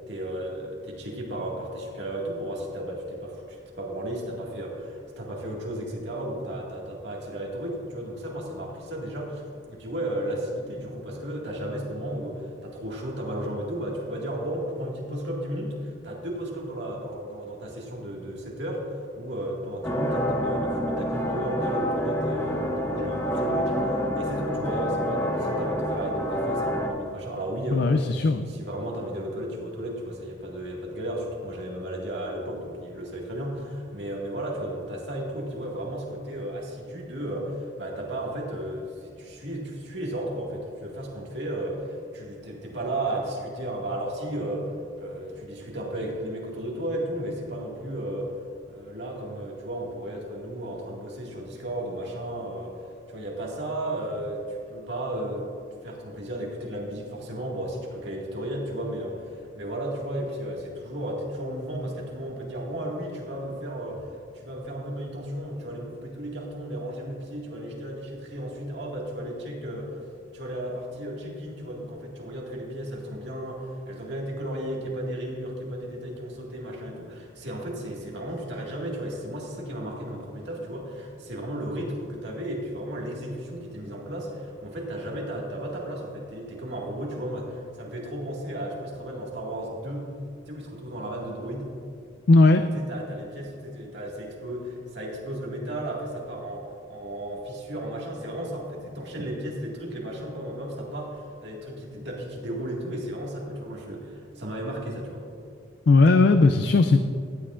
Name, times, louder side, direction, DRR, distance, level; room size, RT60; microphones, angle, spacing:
voice 1, 0.1-28.0 28.3-48.3 48.7-52.7 53.1-55.5 55.8-64.1 64.3-70.0 70.3-90.1 90.5-91.7 92.6-105.2, right 1 dB, 60° right, -2 dB, 2.0 m, -34 dB
sound 1, 19.8-26.9, equal, 15° left, 1.0 m, -27 dB
voice 2, 27.7-28.5 92.3-92.6 105.9-107.0, left 3 dB, 55° left, 8 dB, 0.4 m, -17 dB
15.0 x 9.6 x 2.5 m, 2.4 s
head